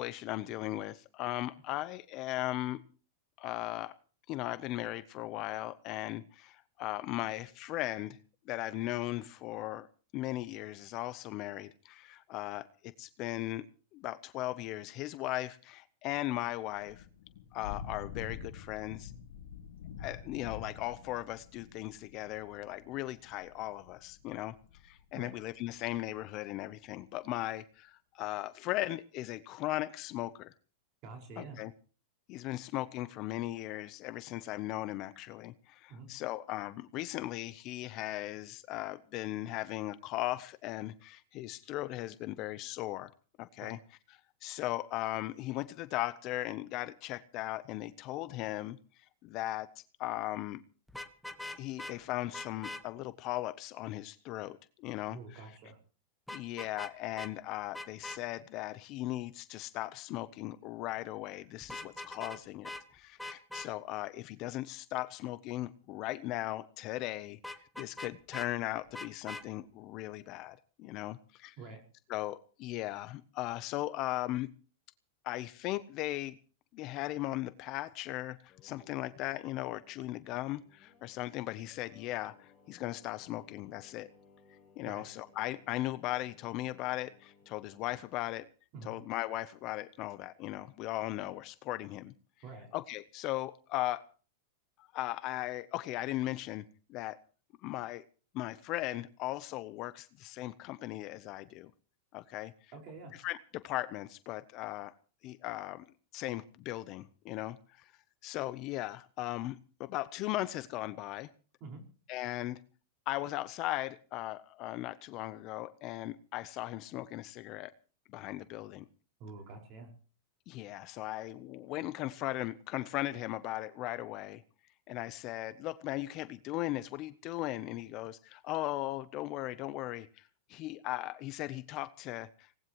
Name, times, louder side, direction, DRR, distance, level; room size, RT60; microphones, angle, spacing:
voice 1, 0.0-2.8 3.4-3.9 4.3-8.2 8.5-9.9 10.1-13.6 13.9-17.1 17.5-19.1 20.0-30.5 31.6-31.7 32.3-43.1 43.4-43.8 44.4-49.7 50.0-50.6 51.6-55.2 56.3-67.4 67.8-71.6 72.1-74.5 75.2-76.4 76.7-84.1 84.8-88.5 88.9-92.1 92.7-94.1 94.8-96.6 96.9-97.2 97.6-98.0 98.3-101.7 102.1-102.5 103.2-104.9 105.2-105.8 106.1-107.9 108.2-111.3 112.1-112.6 113.1-117.7 118.1-118.8 120.5-124.4 124.9-132.5, left 16 dB, 40° left, 14 dB, 0.7 m, -38 dB
Thunder / Rain, 16.7-26.2, left 7 dB, 75° left, 2.1 m, -47 dB
voice 2, 31.0-31.6 35.9-36.1 43.6-43.8 55.1-55.8 71.6-71.8 84.8-85.1 88.7-88.9 92.4-92.7 102.7-103.2 111.6-111.8 119.2-119.9, right 3 dB, 40° right, 2 dB, 5.2 m, -47 dB
Vehicle horn car horn honking, 50.9-51.9 52.3-52.8 56.3-56.9 57.2-57.3 57.7-58.2 61.6-62.4 62.6-62.8 63.2-63.7 67.4-68.5 68.9-69.4, left 2 dB, ahead, 1.3 m, -42 dB
Singing, 78.3-88.0, left 4 dB, 20° left, 7.3 m, -63 dB
25.5 x 18.5 x 3.1 m, 0.39 s
supercardioid pair, 145°, 0 cm